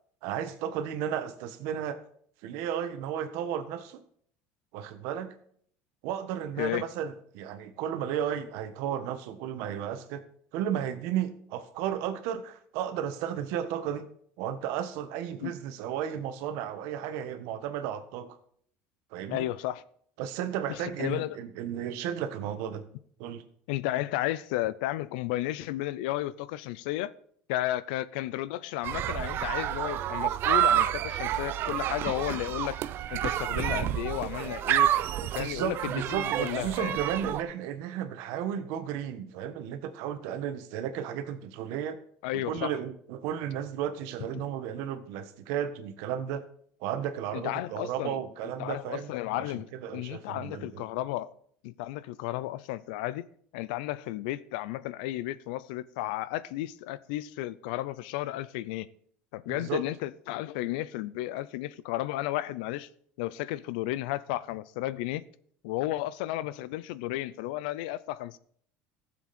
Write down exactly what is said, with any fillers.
انا عايز الطاقه دي ان انا استثمرها في الاي اي ان هو يطور نفسه، واخد بالك؟ واقدر ان انا اوكي. مثلا يعني كل ما الاي اي هيطور نفسه كل ما هيبقى اذكى، كل ما هيديني افكار اكتر اقدر استخدم فيها الطاقه دي. وانت اصلا اي بيزنس او اي مصانع او اي حاجه هي معتمده على الطاقه، ايوه فاهمني؟ صح. بس انت بس محتاج خلي ايه بالك، ال- اللي يرشد لك الموضوع ده. قول لي. انت انت عايز تعمل كومباينيشن بين الاي اي والطاقه الشمسيه ك ك كانترودكشن عامه، يعني انت عايز اللي هو يبقى مسؤول عن الطاقه الشمسيه في كل حاجه، وهو اللي يقول لك انت استخدمنا قد ايه وعملنا ايه، فاهم؟ يقول لك بالظبط بالظبط، الديتيلز كلها، وخصوصا فاهم؟ كمان ان احنا ان احنا بنحاول جو جرين، فاهم؟ اللي انت بتحاول تقلل استهلاك الحاجات البتروليه، ايوه صح. وكل وكل الناس دلوقتي شغالين ان هم بيقللوا البلاستيكات والكلام ده، وعندك انت العربيات عارف الكهرباء اصلا انت والكلام ده، عارف فاهم؟ اصلا يا عشان معلم كده انا ان انت شايف ان عندك ال- الكهرباء، انت عندك الكهرباء اصلا في العادي، يعني انت عندك في البيت عامه، اي بيت في مصر بيدفع اتليست اتليست في الكهرباء في الشهر ألف جنيه. فبجد ان انت بالظبط تدفع ألف جنيه في البيت، ألف جنيه في الكهرباء، انا واحد معلش لو ساكن في دورين هدفع خمس تلاف جنيه، وهو اصلا انا ما بستخدمش الدورين، فلو انا ليه ادفع خمسة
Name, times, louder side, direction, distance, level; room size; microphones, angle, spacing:
voice 1, 0.2-2.0 2.4-4.0 4.7-5.3 6.0-10.2 10.5-14.1 14.4-18.4 19.1-19.5 20.2-22.9 23.2-23.4 35.4-42.0 42.5-46.4 46.8-49.4 49.8-50.8 59.5-59.8, right 9 dB, 70° right, 1.3 m, -34 dB
voice 2, 19.3-19.8 20.7-21.4 23.7-27.1 27.5-32.8 33.1-34.9 35.2-37.0 42.2-42.7 44.3-44.5 47.3-51.3 51.6-53.2 53.5-58.9 59.3-62.9 63.2-65.2 65.6-68.4, left 15 dB, 85° left, 0.6 m, -33 dB
sound 1, 28.8-37.4, right 12 dB, 50° right, 0.6 m, -29 dB
15.0 x 7.4 x 4.3 m
supercardioid pair, 125°, 5 cm